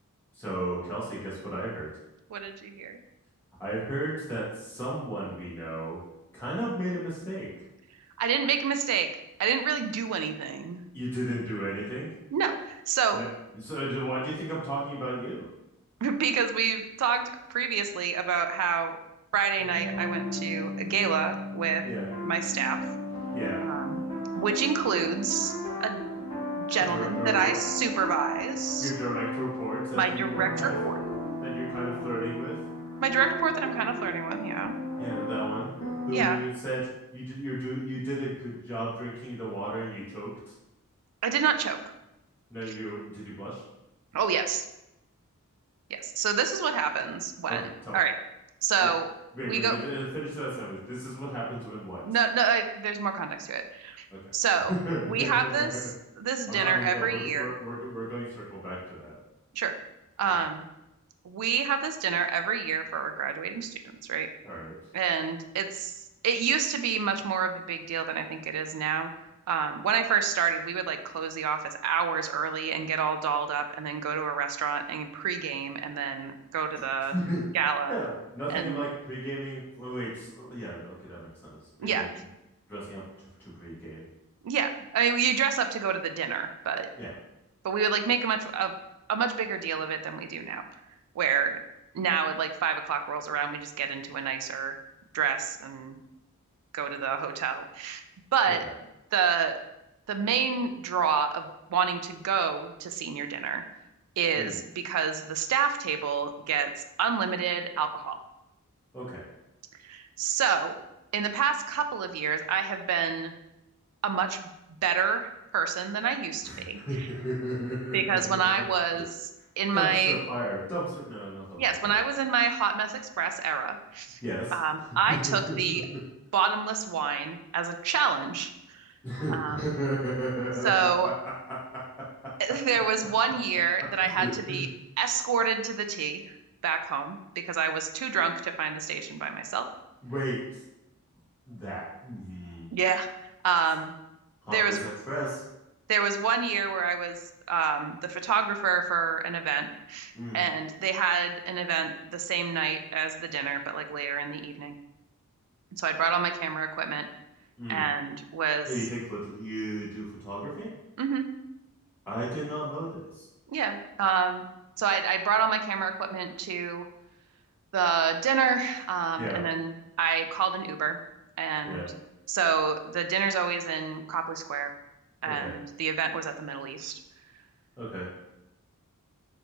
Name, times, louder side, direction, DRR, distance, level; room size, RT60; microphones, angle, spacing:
voice 1, 0.4-1.9 3.6-6.0 6.3-7.5 10.9-12.1 13.1-13.3 13.5-15.5 21.8-22.1 23.3-23.6 26.8-27.5 28.8-30.7 31.4-32.6 35.0-35.7 36.1-36.9 37.1-40.5 42.5-43.6 47.5-47.6 47.8-48.0 48.8-48.9 49.3-52.0 54.1-54.3 54.7-55.8 56.5-59.1 64.4-64.7 77.1-77.4 77.9-82.1 82.7-84.0 87.0-87.1 98.5-98.7 104.3-104.6 108.9-109.2 116.4-118.6 118.9-119.0 119.7-122.0 124.2-126.0 129.0-131.1 131.7-132.3 134.0-134.6 140.0-140.6 141.5-142.7 144.5-145.4 150.1-150.4 157.6-157.8 158.7-160.7 162.1-163.3 169.2-169.4 171.6-171.9 175.2-175.5 177.8-178.1, right 1 dB, 10° left, -9 dB, 1.3 m, -34 dB
voice 2, 2.3-3.0 8.2-9.1 9.4-10.8 12.3-13.2 16.0-17.2 17.5-19.0 19.3-21.8 22.3-22.8 23.6-24.0 24.4-25.5 25.8-26.0 26.6-28.9 29.9-30.9 33.0-34.7 36.1-36.4 41.2-41.8 42.7-42.8 44.1-44.6 45.9-48.1 48.6-49.1 49.4-49.8 52.0-54.1 54.3-54.7 55.0-55.7 56.2-57.5 59.5-59.7 60.2-60.6 61.2-64.3 64.9-65.9 66.2-69.1 69.5-77.1 77.5-77.9 78.5-78.8 81.8-82.1 84.4-86.9 87.6-88.7 89.1-90.6 91.2-91.6 91.9-94.7 95.1-96.0 96.7-98.0 98.3-98.6 99.1-99.6 100.1-103.6 104.2-106.7 107.0-108.2 109.8-110.7 111.1-113.3 114.0-114.5 114.8-117.1 117.9-119.1 119.6-120.2 121.6-124.2 124.5-125.8 126.3-128.8 129.3-129.6 130.6-131.1 132.4-134.7 135.0-136.3 136.6-137.2 137.4-139.7 142.7-143.1 143.4-143.9 144.5-144.8 145.9-147.2 147.5-154.8 155.8-157.1 157.7-158.7 161.0-161.2 163.5-164.5 164.8-166.9 167.7-171.0 171.4-171.8 172.3-174.7 175.2-177.0, right 7 dB, 90° right, 8 dB, 0.3 m, -28 dB
sound 1, 19.6-36.2, left 1 dB, 25° left, 1.0 m, -34 dB
3.3 x 2.6 x 2.9 m, 0.88 s
head